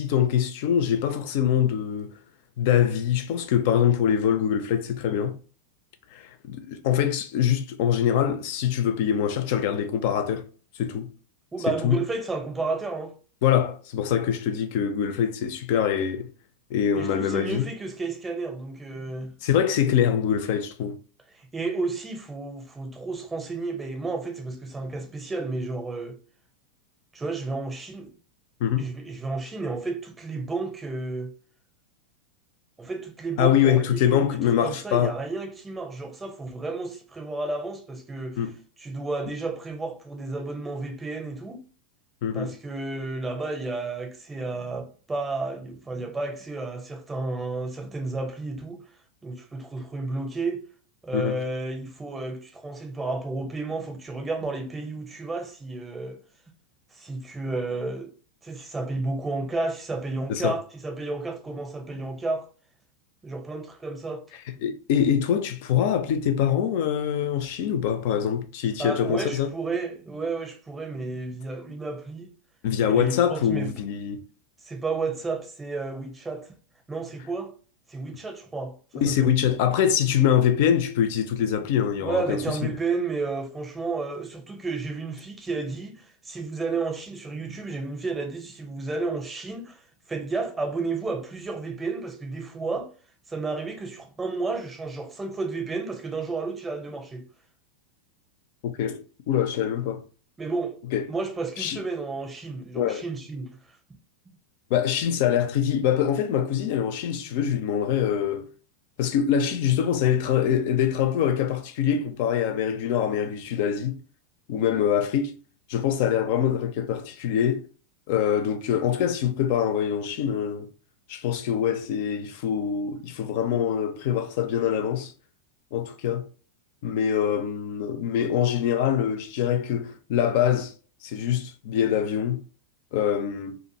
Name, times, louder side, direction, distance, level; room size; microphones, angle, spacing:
voice 1, 0.0-2.1 2.6-5.4 6.1-10.4 10.8-11.1 11.7-12.0 13.4-16.3 16.7-17.7 19.4-21.0 28.6-28.8 33.4-35.1 38.4-38.5 42.2-42.5 51.1-51.4 60.3-60.5 64.6-69.5 72.6-74.2 79.0-82.7 98.6-100.0 100.9-101.0 101.6-101.8 102.7-103.0 104.7-108.5 109.0-114.0 114.5-115.3 115.7-117.7 118.1-120.7 121.1-125.1 125.7-126.3 126.8-130.7 131.0-132.4 132.9-133.6, left 9 dB, 50° left, 0.4 m, -24 dB
voice 2, 11.5-13.1 16.9-19.3 21.3-26.2 27.1-28.1 28.8-31.3 32.8-38.4 38.8-41.6 42.3-48.8 49.2-50.6 51.0-56.2 56.9-58.1 58.4-62.5 63.2-64.3 68.8-72.3 72.8-73.7 74.6-76.5 76.9-77.5 77.9-79.3 82.0-92.9 93.3-97.2 100.4-100.8 101.1-103.8, right 3 dB, 15° right, 0.6 m, -32 dB
2.5 x 2.4 x 2.7 m
figure-of-eight pair, 90°, 0 cm